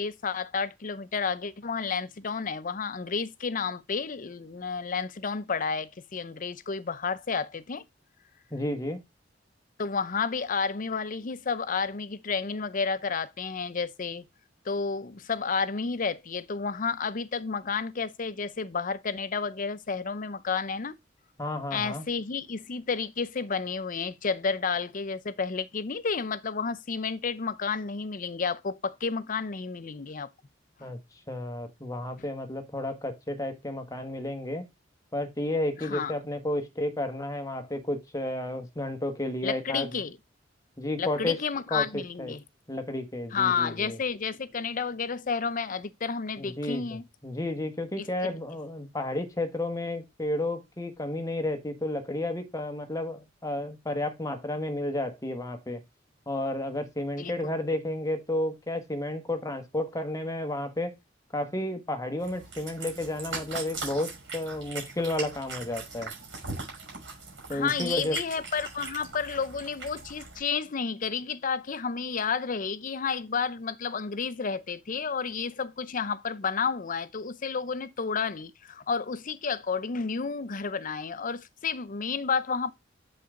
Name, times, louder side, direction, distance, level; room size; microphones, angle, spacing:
voice 1, 0.0-7.8 9.8-14.2 14.6-21.0 21.7-30.3 35.8-36.1 39.4-40.2 41.0-42.4 43.3-47.0 48.0-48.4 57.2-57.3 67.5-82.7, left 5 dB, 45° left, 0.6 m, -31 dB
voice 2, 8.5-9.0 21.4-22.0 30.8-31.0 31.3-34.6 35.1-39.9 40.8-41.4 41.7-42.3 42.7-44.0 46.4-55.8 56.3-60.9 61.3-66.1 67.5-68.2, left 1 dB, 20° left, 1.3 m, -32 dB
Cat, 62.2-70.4, right 4 dB, 75° right, 5.9 m, -40 dB
8.0 x 5.6 x 3.7 m
head